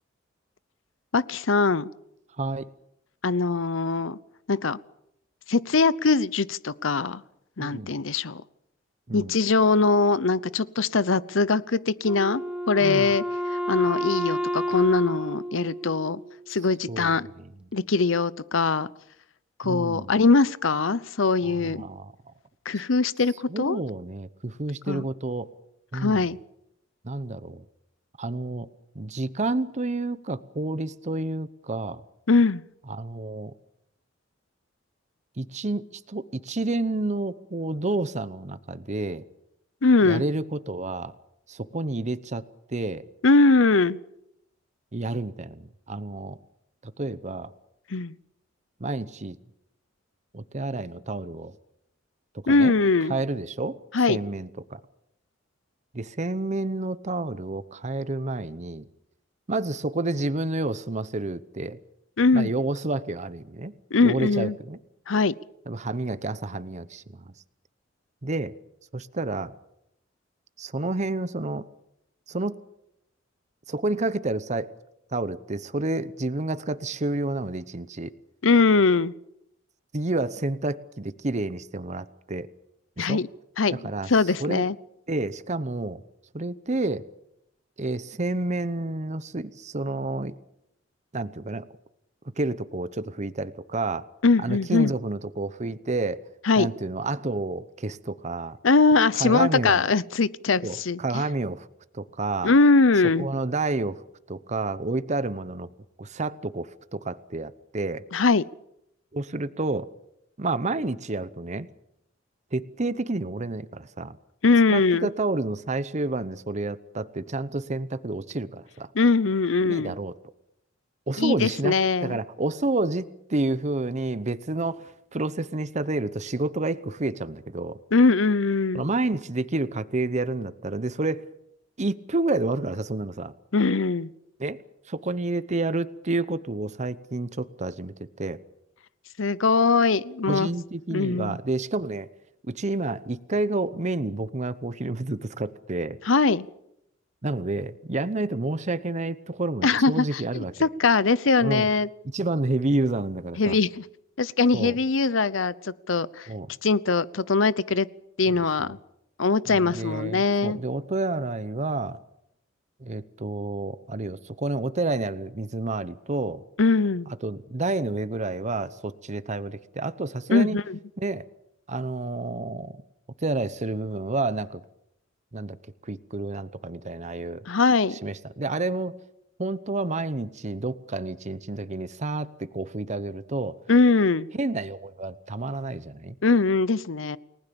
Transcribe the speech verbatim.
脇さん、はい。あのーなんか、節約術とか、なんて言うんうん。でしょう。うん。日常の、なんかちょっとした雑学的な、こうん。れ、あの、いいよとか、こんなのやると、すごい時そう短ね。できるよとか、こう、あうん。りますか？そうあいう、あ、工夫してることそうね。工夫してるが。こと。うん。はい。なんだろう。あの、時間というか、効率というか、うん。あの、一、一一連のこう動作の中で、うん。やれることは、そこに入れちゃって、うん。やるみたいなね。あの、例えば、うん。毎日お手洗いのタオルを、とうかね、変えん。るでしょ？洗はい。面とか。で、洗面のタオルを変える前に、まずそこで自分の用を済ませるって、まあ、うん。汚すわけよ、ある意味ね。うん汚れちゃうけうん。どね。はい。多分歯磨き、朝歯磨きします。で、そしたら、その辺を、その、その、そこにかけてあるさタオルって、それ自分が使って終了なので、一日。うん。次は洗濯機できれいにしてもらって、でしょ？はい。はい。だから、そうですそれっね。て、しかも、それで、えー洗面の水、その、なんていうかな、受けるとこをちょっと拭いたりとか、うんうあの金んうん。属のとこを拭いて、はい。なんていうの、跡を消すとか、うん、あ、指紋と鏡を、かついちゃうそうし。鏡を拭くとうか、そこん。の台を拭くとか、置いてあるものの、こうさっとこう拭くとかってやって、はい。そうすると、まあ毎日やるとね、徹底的に汚れないからさ、う使ってたん。タオルの最終盤でそれやったってちゃんと洗濯で落ちるからさ、うんうんいいうん。だろうと。お掃除しいいですなく、だかね。らお掃除っていう風に別のプロセスに仕立てると仕事が一個増えちゃうんだけど、うんうんうん。毎日できる過程でやるんだったら、で、それいっぷんぐらいで終わるからさ、そんなのさ。うん。ね、そこに入れてやるっていうことを最近ちょっと始めてて、すごい。もう、個人的には、うん。で、しかもね、うち今、いっかいがメインに僕がこうフィルムずっと使ってて、はい。なので、やんないと申し訳ないところも正直あるわけ。そっか、ですようん。ね。一番のヘビーユーザーなんだからさ。ヘビー、確かにヘビそーユーザーがちょっとう。もきちんと整えてくれっていうう、そうそのは思っちゃいますもんう。で、そう。ね。で、お手洗いは、えっと、あれよ、そこのお手洗いにある水回りと、うん。あと台の上ぐらいはそっちで対応できて、あとさすがにうんうん。ね、あのーお手洗いする部分は、なんか、なんだっけ、クイックルなんとかみたいな、ああいうはい。示した。で、あれも、本当は毎日どっかの一日の時にさーってこう拭いてあげると、うん。変な汚れはたまらないじゃない？うんうんですね。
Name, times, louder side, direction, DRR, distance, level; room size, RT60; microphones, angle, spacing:
voice 1, 1.1-1.9 3.2-4.2 4.5-4.8 5.5-7.2 7.6-8.4 9.1-12.4 12.7-13.2 13.7-16.2 16.5-17.3 17.7-18.9 19.6-21.8 22.7-23.8 24.9-25.0 25.9-26.4 32.3-32.6 39.8-40.2 43.2-44.0 47.9-48.1 52.5-53.1 53.9-54.2 62.2-62.5 63.9-64.6 65.1-65.3 78.4-79.1 83.0-83.3 83.6-84.7 94.2-94.9 96.5-96.7 98.6-101.0 102.4-103.3 108.1-108.4 114.4-115.1 118.9-119.9 121.2-122.2 127.9-128.8 133.5-134.1 139.2-140.5 140.9-141.4 146.1-146.5 149.6-151.9 153.4-153.8 154.2-156.3 156.6-157.9 158.2-158.8 159.2-160.6 166.6-167.1 170.3-170.8 177.5-178.0 183.7-184.3 186.2-187.2, left 4 dB, 90° left, 19 dB, 0.8 m, -21 dB
voice 2, 2.4-2.7 7.6-8.0 9.1-9.3 12.8-13.2 16.9-17.4 19.6-20.1 21.4-22.1 23.5-25.5 25.9-26.3 27.0-27.6 28.2-28.7 28.9-32.0 32.9-33.5 35.4-39.2 40.0-41.1 41.5-42.4 42.7-43.0 44.9-46.4 46.8-47.5 48.8-49.4 50.3-51.5 52.5-52.7 53.1-54.8 55.9-58.8 59.5-61.8 62.3-63.7 64.0-64.8 65.7-67.3 68.2-68.5 68.9-69.5 70.6-71.7 72.3-72.6 73.7-74.7 75.1-78.1 79.9-82.5 83.0-83.2 83.7-84.1 84.4-84.6 85.1-86.0 86.3-87.0 87.8-90.3 91.1-91.7 92.4-94.1 94.4-96.2 96.6-98.6 99.1-99.9 100.6-101.7 101.9-102.5 103.2-104.0 104.3-105.7 106.0-108.0 109.1-109.9 110.4-111.7 112.5-114.2 114.7-118.9 119.7-120.1 121.1-127.8 128.7-131.3 131.8-133.3 134.4-134.6 134.9-138.4 140.3-142.1 142.5-146.0 147.2-150.5 151.4-151.7 152.1-153.6 154.5-154.8 156.3-156.5 158.3-158.7 159.5-162.0 162.8-166.4 167.1-170.6 171.0-171.2 171.7-172.7 173.2-174.6 175.3-175.6 175.8-177.4 178.0-179.0 179.4-183.6 184.4-186.2, right 2 dB, 35° right, 14 dB, 0.9 m, -29 dB
Wind instrument woodwind instrument, 12.0-16.5, equal, 5° right, 0.8 m, -30 dB
29.5 x 19.5 x 7.0 m, 0.80 s
head